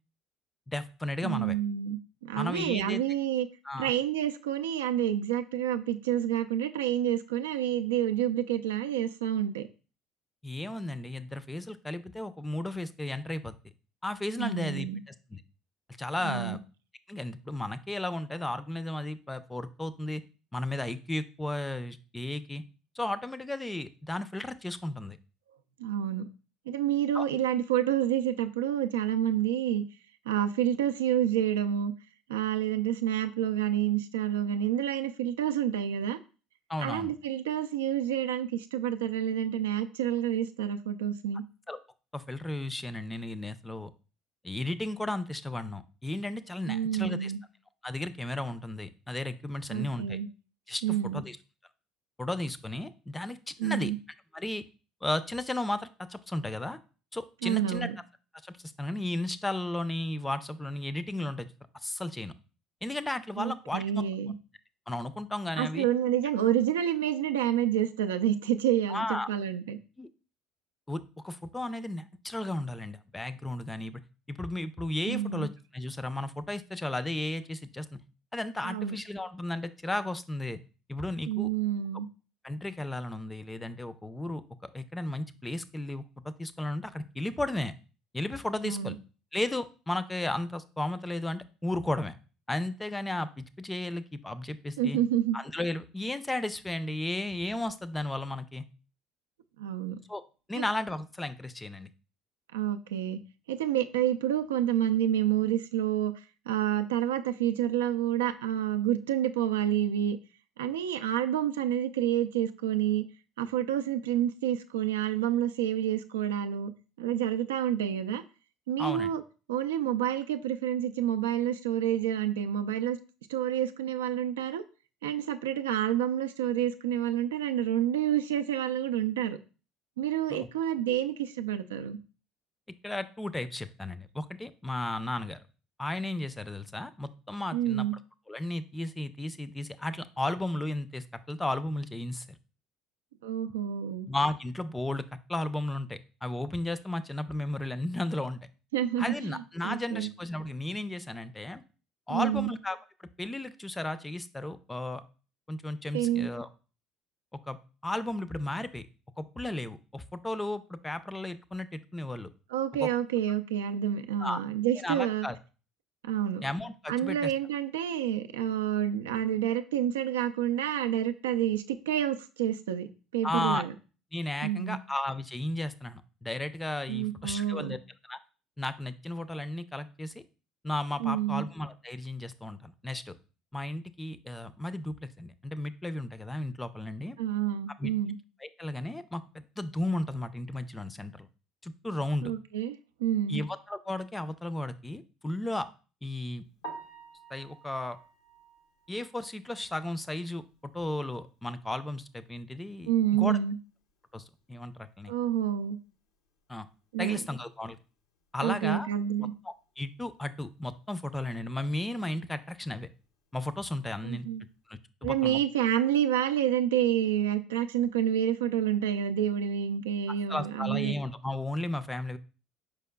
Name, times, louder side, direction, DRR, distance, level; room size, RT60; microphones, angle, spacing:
voice 1, 0.7-1.6 2.3-3.0 3.6-3.9 10.4-13.6 14.0-15.4 16.0-16.6 17.1-20.2 20.5-22.6 23.0-25.2 27.1-27.2 36.7-37.1 41.7-41.8 42.1-43.9 44.4-47.3 47.8-50.2 50.7-51.4 52.2-53.9 54.3-54.6 55.0-56.8 57.1-57.9 58.4-61.5 61.8-62.3 62.8-64.0 64.9-65.9 68.9-69.3 70.0-70.1 70.9-74.0 74.3-78.0 78.3-80.6 80.9-81.5 82.4-87.7 88.1-88.9 89.3-92.2 92.5-95.0 95.3-98.7 100.1-100.2 100.5-101.9 118.8-119.1 130.3-130.5 132.8-135.4 135.8-137.9 138.3-142.3 144.1-148.4 149.0-151.6 152.1-155.0 155.5-156.5 157.5-157.6 157.8-158.8 159.2-162.3 162.8-162.9 164.2-164.4 164.8-165.3 166.4-167.3 173.2-173.7 174.1-177.8 178.0-178.2 178.6-180.2 180.6-183.1 183.5-187.2 187.8-187.9 188.4-191.3 191.6-192.3 193.3-195.7 196.0-196.4 197.3-198.0 198.9-203.4 204.1-205.1 206.5-206.7 207.0-207.8 208.3-208.9 209.5-212.9 213.3-214.3 214.7-215.4 220.3-222.2, left 1 dB, 15° left, 13 dB, 0.4 m, -34 dB
voice 2, 1.2-3.5 3.8-9.7 14.4-15.0 16.2-16.6 25.8-26.3 26.7-29.8 30.3-31.9 32.3-36.2 36.8-41.4 46.7-47.4 49.7-50.3 50.8-51.2 53.6-54.0 57.4-58.0 63.4-64.3 65.6-69.8 75.1-75.5 78.6-79.0 81.3-82.1 88.6-89.0 94.8-95.4 99.6-100.0 100.6-100.7 102.5-103.2 103.5-110.2 110.6-113.1 113.4-116.7 117.0-118.2 118.7-119.2 119.5-123.0 123.3-124.6 125.0-129.4 130.0-132.0 137.5-137.9 143.2-144.1 148.7-150.1 152.1-152.5 155.9-156.3 162.5-165.3 166.0-166.4 166.9-172.9 173.1-173.7 174.4-174.8 176.9-177.8 181.0-181.4 187.2-188.2 192.2-193.4 202.9-203.6 205.1-205.8 206.9-207.2 208.4-209.3 214.0-214.4 215.0-221.0, right 11 dB, 90° right, 9 dB, 0.3 m, -29 dB
Piano, 196.6-200.6 201.0-201.1 201.6-201.7 202.0-202.1 205.2-205.3 213.8-214.0, right 4 dB, 80° left, 0.7 m, -49 dB
4.9 x 4.6 x 2.2 m, 0.35 s
hypercardioid pair, 70°, 0 cm